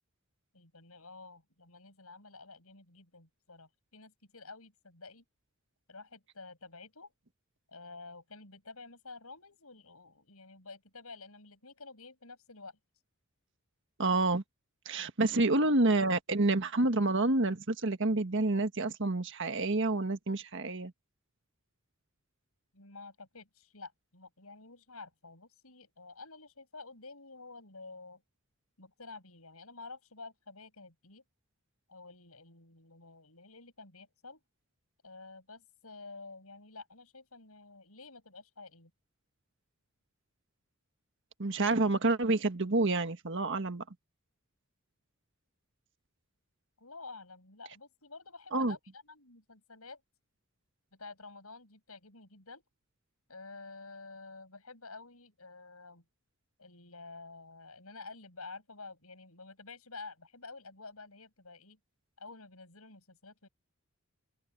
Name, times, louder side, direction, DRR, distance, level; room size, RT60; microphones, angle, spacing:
voice 1, 0.5-5.2 5.9-7.1 7.7-12.8 15.0-15.4 22.7-28.2 28.8-31.2 31.9-34.4 35.0-38.9 46.8-50.0 50.9-52.6 53.3-56.0 56.6-61.8 62.2-63.5, left 3 dB, 75° left, 7.5 m, -50 dB
voice 2, 14.0-14.4 14.8-20.9 41.4-43.8 48.5-48.7, right 2 dB, 55° right, 1.6 m, -28 dB
open air
head